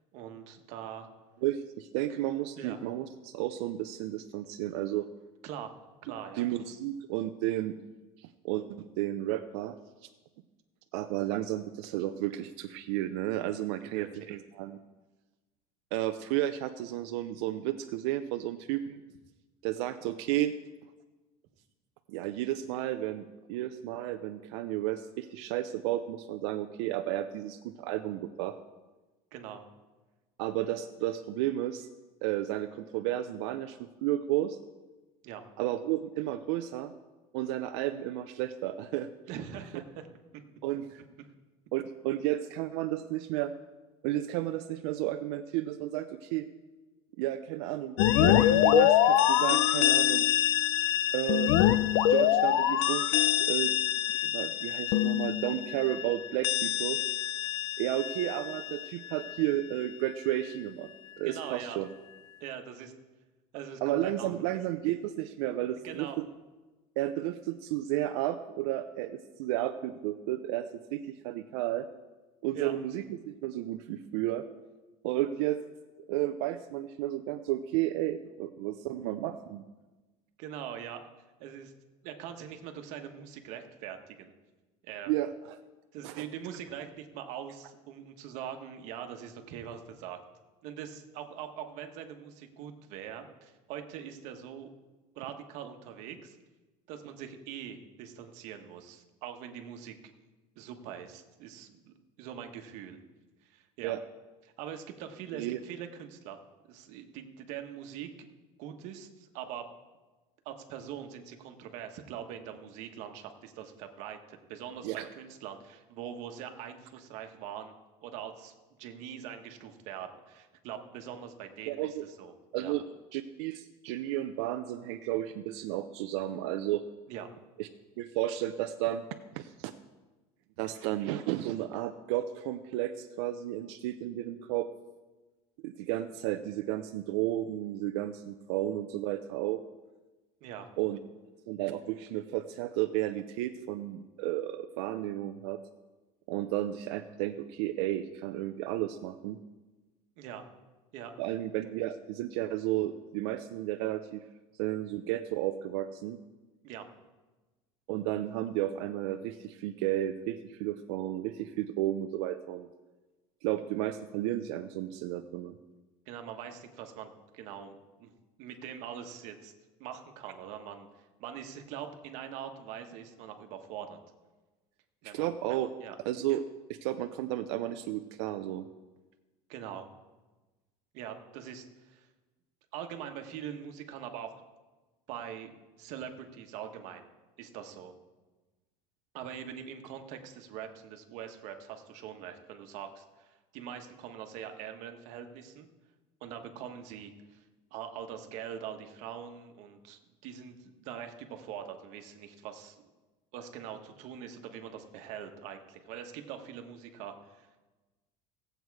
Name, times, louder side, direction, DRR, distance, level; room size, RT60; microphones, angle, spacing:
voice 1, 0.1-1.1 2.6-2.8 5.4-5.7 6.0-6.5 13.8-14.1 29.3-29.7 35.2-35.4 39.3-40.1 61.2-61.8 62.4-62.9 63.5-64.6 65.8-66.2 72.5-72.7 80.4-81.0 81.4-81.7 82.0-84.3 84.8-85.1 85.9-90.2 90.6-94.7 95.1-96.4 96.9-99.9 100.6-103.0 103.4-103.9 104.6-106.4 106.7-108.1 108.6-109.6 110.4-117.7 118.0-118.5 118.8-122.7 127.1-127.3 140.4-140.7 150.2-150.4 150.9-151.1 156.6-156.9 166.1-168.1 168.4-169.5 169.8-170.9 171.2-174.0 175.0-175.3 175.8-175.9 179.5-179.9 180.9-182.1 182.7-184.4 185.1-185.5 185.8-187.1 187.4-187.9 189.1-195.7 196.2-197.4 197.7-202.8 203.3-207.5, right 9 dB, 60° right, 6 dB, 1.2 m, -43 dB
voice 2, 1.4-5.1 6.4-7.7 8.2-8.6 9.0-9.7 10.9-14.8 15.9-19.0 19.6-20.5 22.1-28.6 30.4-31.9 32.2-34.6 35.6-36.9 37.3-39.1 40.6-41.0 41.7-43.5 44.0-46.5 47.2-50.3 51.1-51.5 52.1-53.7 54.2-57.0 57.8-60.9 61.2-61.9 63.8-66.1 67.0-71.9 72.4-74.4 75.0-75.6 76.1-79.6 85.1-85.6 86.0-86.3 103.8-104.0 105.3-105.6 114.8-115.1 121.7-122.1 122.5-122.8 123.1-126.8 127.6-127.7 128.0-129.0 129.3-129.7 130.6-134.7 135.6-139.6 140.8-141.0 141.5-145.6 146.3-149.4 151.2-154.2 154.6-156.2 157.9-162.7 163.4-165.5 175.0-175.7 176.0-176.4 176.7-178.7, right 14 dB, 90° right, 7 dB, 0.6 m, -32 dB
sound 1, 48.0-59.5, left 12 dB, 75° left, 0.5 m, -25 dB
17.0 x 7.9 x 4.7 m, 1.2 s
cardioid pair, 170°, 14 cm